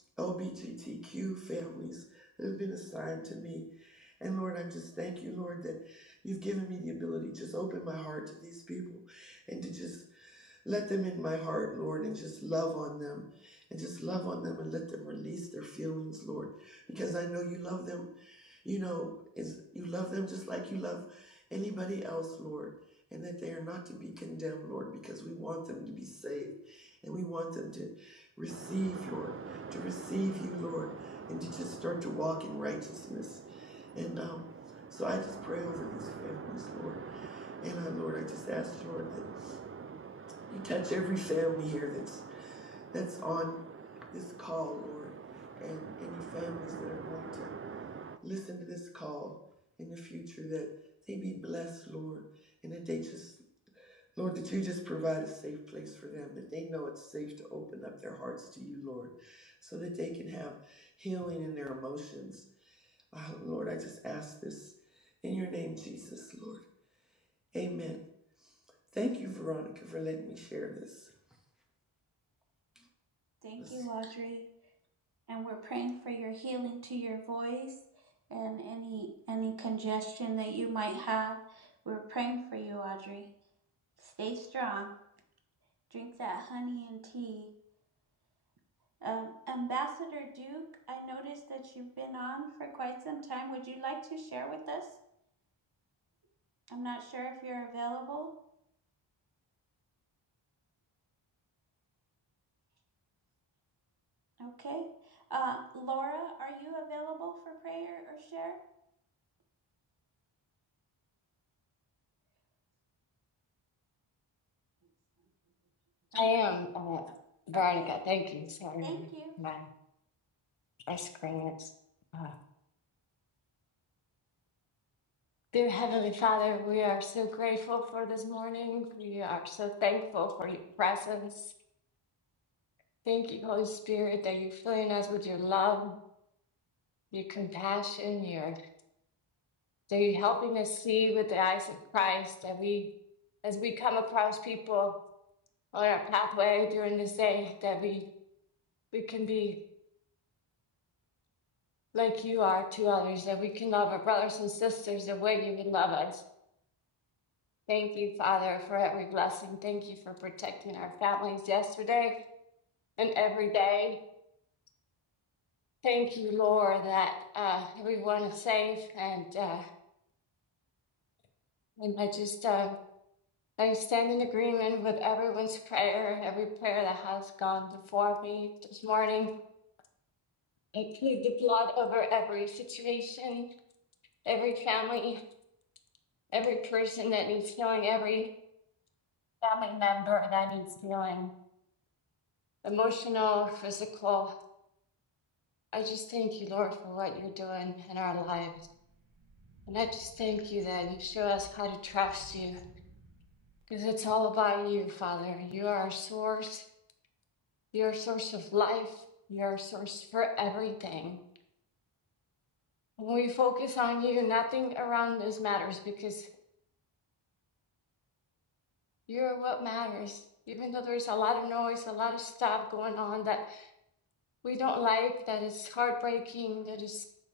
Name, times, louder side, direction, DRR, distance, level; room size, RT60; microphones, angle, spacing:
voice 1, 0.0-22.7 23.1-34.4 34.7-39.6 40.5-43.6 44.1-47.5 48.2-49.4 49.8-50.7 51.1-52.3 52.6-53.3 53.8-62.9 63.1-64.7 65.2-66.6 67.5-68.0 68.9-71.1 72.8-72.9 73.6-73.9, equal, ahead, 0 dB, 1.8 m, -39 dB
sound 1, 28.5-48.2, right 5 dB, 30° right, 0.4 m, -45 dB
voice 2, 73.4-74.4 75.3-77.7 78.3-83.3 84.0-84.9 85.9-87.5 89.0-94.9 96.7-98.3 104.4-108.6 116.1-116.3 117.5-117.9 118.8-119.3, right 4 dB, 50° right, 4 dB, 1.2 m, -38 dB
voice 3, 116.1-117.0 117.5-119.1 119.4-119.7 120.9-121.7 122.1-122.3 125.5-131.3 133.1-135.9 137.1-138.6 139.9-142.9 143.4-144.9 145.7-148.0 148.9-149.6 151.9-156.2 157.7-162.1 163.0-164.0 165.8-169.7 171.8-172.8 173.6-179.3 180.7-183.5 184.3-185.2 186.3-188.3 189.4-191.3 192.6-194.4 195.7-198.6 199.7-202.6 203.7-206.6 207.7-209.0 209.3-211.2 213.0-216.3 219.1-223.7 224.4-227.0, left 5 dB, 75° left, 7 dB, 1.0 m, -31 dB
sound 2, 198.3-203.6, right 2 dB, 65° right, 1.4 m, -57 dB
9.2 x 6.4 x 3.5 m, 0.76 s
wide cardioid pair, 95°, 49 cm